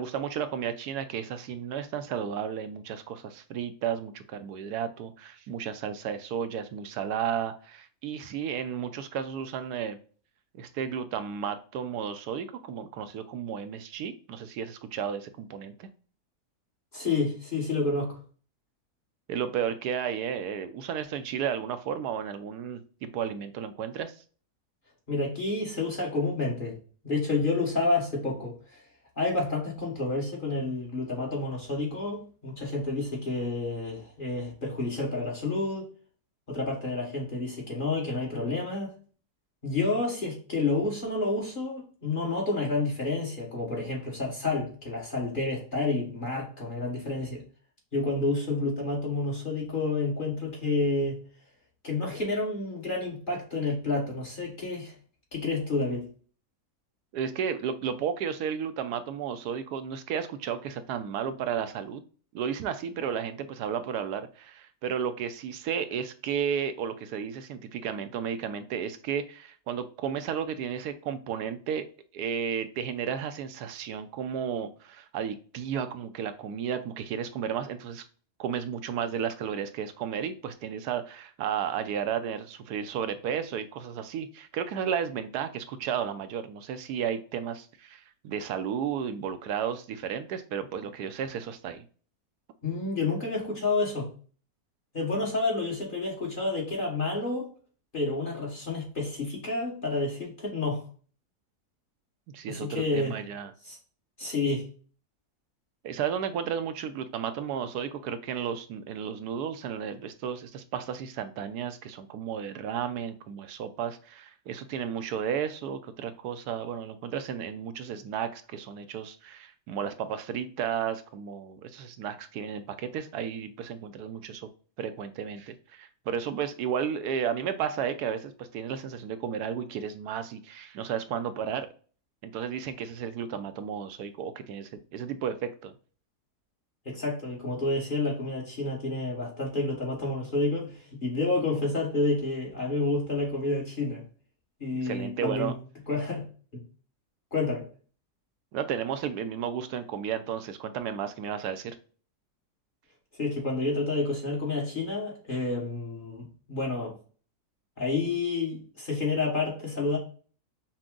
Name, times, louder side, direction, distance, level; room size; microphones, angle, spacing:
voice 1, 0.0-10.0 10.5-15.9 19.3-24.1 57.1-62.0 62.3-71.9 72.1-78.0 78.4-91.8 102.3-103.5 105.8-124.5 124.8-131.7 132.2-135.7 144.8-145.6 148.5-151.8, right 8 dB, 75° right, 1.1 m, -33 dB
voice 2, 16.9-18.2 25.1-26.8 27.0-28.8 29.2-35.9 36.5-38.9 39.6-47.4 47.9-51.2 51.8-54.9 55.3-56.1 92.6-94.1 94.9-97.5 97.9-100.8 102.5-103.1 103.6-103.8 104.2-104.6 136.8-144.0 144.6-145.5 145.9-146.2 146.5-146.6 147.3-147.7 153.2-156.9 157.8-160.0, left 3 dB, 35° left, 1.3 m, -29 dB
5.9 x 2.1 x 3.6 m
omnidirectional pair, 1.8 m